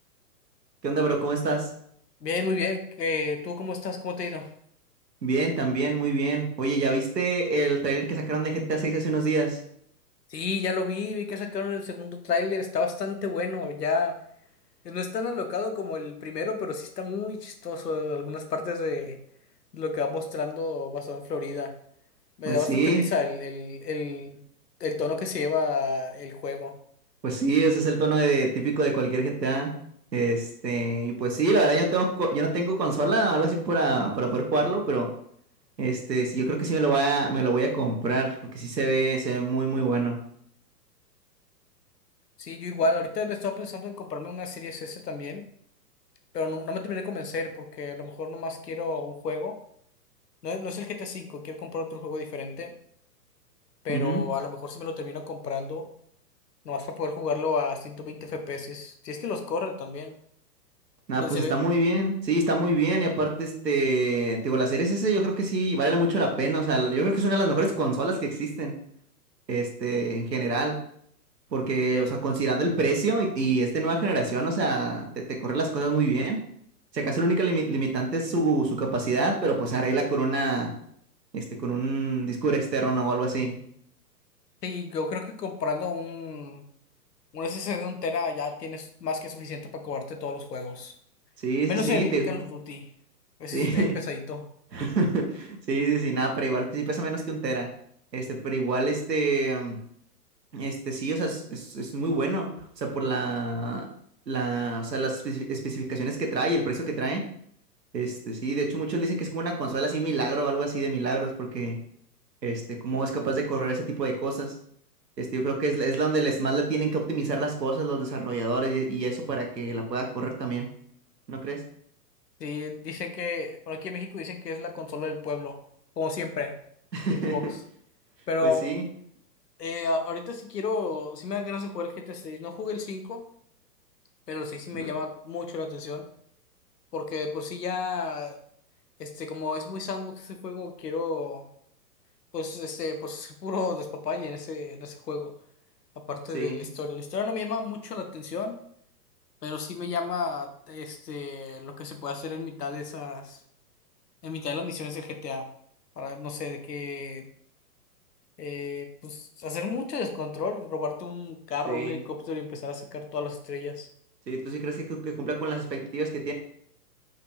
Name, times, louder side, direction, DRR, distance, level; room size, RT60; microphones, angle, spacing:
voice 1, 0.8-1.7 5.2-9.6 22.4-23.0 27.2-29.8 30.1-35.1 35.8-40.2 53.9-54.2 61.1-68.7 69.5-70.8 71.5-76.4 76.9-80.7 81.3-83.6 91.4-92.3 93.5-93.9 94.7-97.7 98.1-99.8 100.5-102.5 102.8-103.9 104.3-107.2 107.9-111.8 112.4-114.5 115.2-120.7 121.3-121.6 126.9-127.5 128.4-128.9 134.7-134.9 146.3-146.7 161.7-162.0 164.3-166.3, right 3 dB, 85° right, 2 dB, 0.9 m, -26 dB
voice 2, 2.2-4.5 10.3-14.2 14.8-19.2 19.7-21.7 22.4-24.4 24.8-26.7 42.4-45.4 46.3-49.6 50.4-52.7 53.8-55.8 56.6-60.1 61.2-61.6 84.6-86.6 87.3-90.9 91.7-92.9 93.4-94.5 122.4-125.6 126.0-126.6 127.1-127.4 128.3-128.7 129.6-133.2 134.3-136.0 136.9-138.4 139.0-141.5 142.3-145.3 146.0-148.6 149.4-153.4 154.2-155.4 156.0-157.2 158.4-163.9, left 4 dB, 75° left, 5 dB, 0.7 m, -31 dB
2.9 x 2.5 x 2.9 m, 0.66 s
figure-of-eight pair, 115°, 49 cm